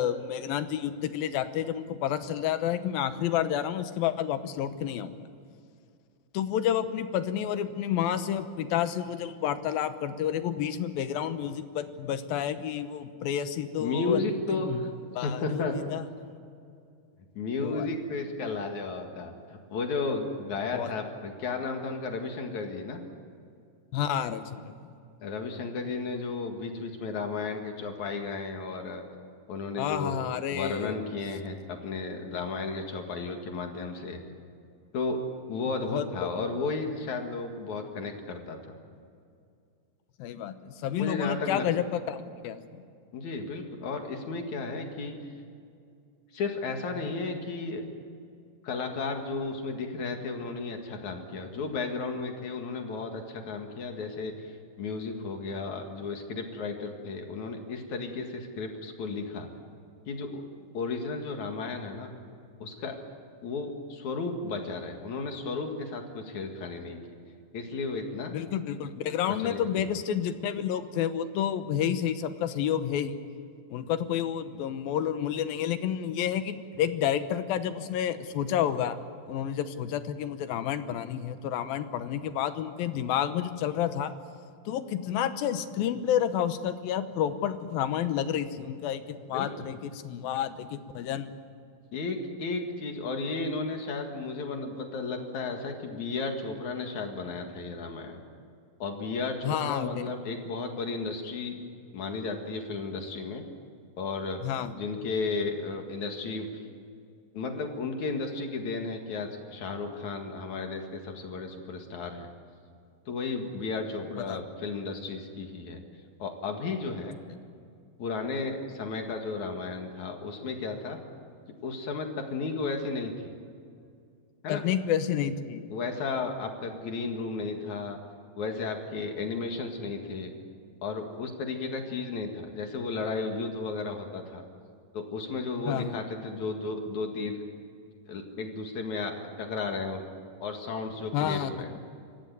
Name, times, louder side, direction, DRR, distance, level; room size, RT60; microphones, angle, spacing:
voice 1, 0.0-5.1 6.3-14.2 14.7-14.9 15.2-16.0 17.6-17.9 20.7-20.9 23.9-24.7 29.8-31.0 35.8-36.3 40.2-42.8 68.3-73.2 73.7-79.0 79.3-84.1 84.7-91.3 99.4-100.0 104.4-104.8 114.1-114.4 124.5-125.7 135.7-136.0 141.1-141.8, left 9 dB, 90° left, 11 dB, 2.8 m, -30 dB
voice 2, 13.8-14.9 15.2-15.8 17.3-19.3 19.7-23.0 25.2-29.0 29.5-30.2 30.5-34.2 34.9-35.2 35.5-38.6 41.0-41.6 43.1-45.2 46.3-47.8 48.6-59.5 60.1-60.4 60.7-62.1 62.6-63.0 63.4-67.0 67.5-68.3 69.3-69.9 89.3-89.5 91.9-98.2 98.8-101.6 101.9-103.4 104.0-104.4 104.7-106.5 107.3-112.3 113.1-115.8 116.2-117.2 118.0-121.0 121.6-123.3 124.4-124.6 125.7-128.0 128.4-130.3 130.8-134.4 134.9-137.4 138.1-140.0 140.4-141.7, left 4 dB, 60° left, 4 dB, 3.1 m, -33 dB
26.5 x 14.5 x 9.5 m, 2.4 s
omnidirectional pair, 4.1 m